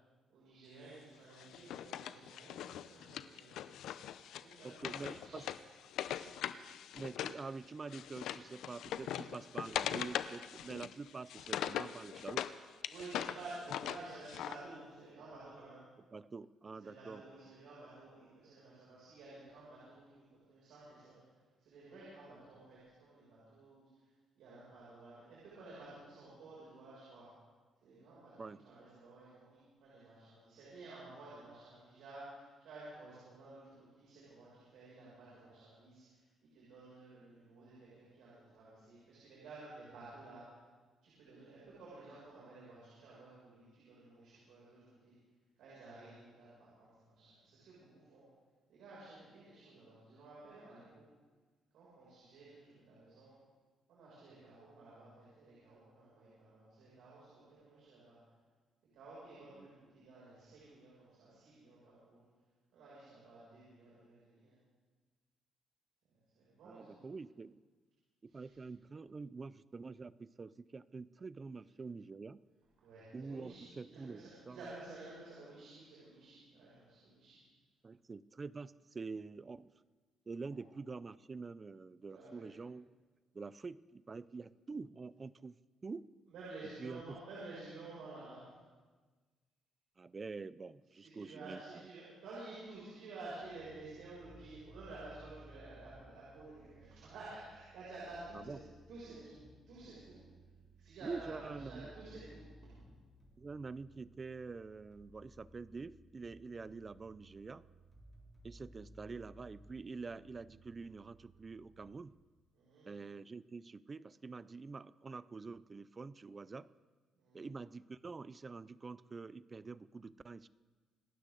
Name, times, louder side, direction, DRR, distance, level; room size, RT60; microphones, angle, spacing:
voice 1, 0.3-3.6 4.4-5.4 12.8-15.8 16.7-21.2 21.6-23.8 24.3-27.3 27.8-28.3 28.6-36.1 36.5-40.4 41.0-45.1 45.6-48.2 48.7-51.0 51.7-53.3 53.9-58.2 58.9-62.2 62.7-64.6 66.3-67.0 68.3-68.6 72.8-77.4 82.1-82.4 86.3-88.5 90.9-98.6 98.9-99.4 99.7-100.2 100.8-102.7 112.5-113.0 117.1-117.5, right 2 dB, 80° right, -8 dB, 6.8 m, -52 dB
Wood, 1.4-7.4 7.7-12.5 12.8-14.6, left 10 dB, 75° left, 0.7 m, -41 dB
voice 2, 4.6-5.5 6.9-12.5 16.1-17.2 28.4-28.6 59.6-59.7 66.6-67.6 68.2-72.4 73.1-74.6 77.8-79.7 80.3-82.9 83.3-85.6 85.8-86.0 86.8-87.2 90.0-91.8 98.3-98.6 101.0-101.9 103.4-107.6 108.4-112.1 112.9-116.7 117.3-120.5, right 4 dB, 25° right, 18 dB, 0.4 m, -46 dB
sound 1, 93.4-111.9, right 1 dB, 5° right, 3.6 m, -60 dB
27.0 x 13.0 x 4.0 m, 1.4 s
cardioid pair, 160°, 0 cm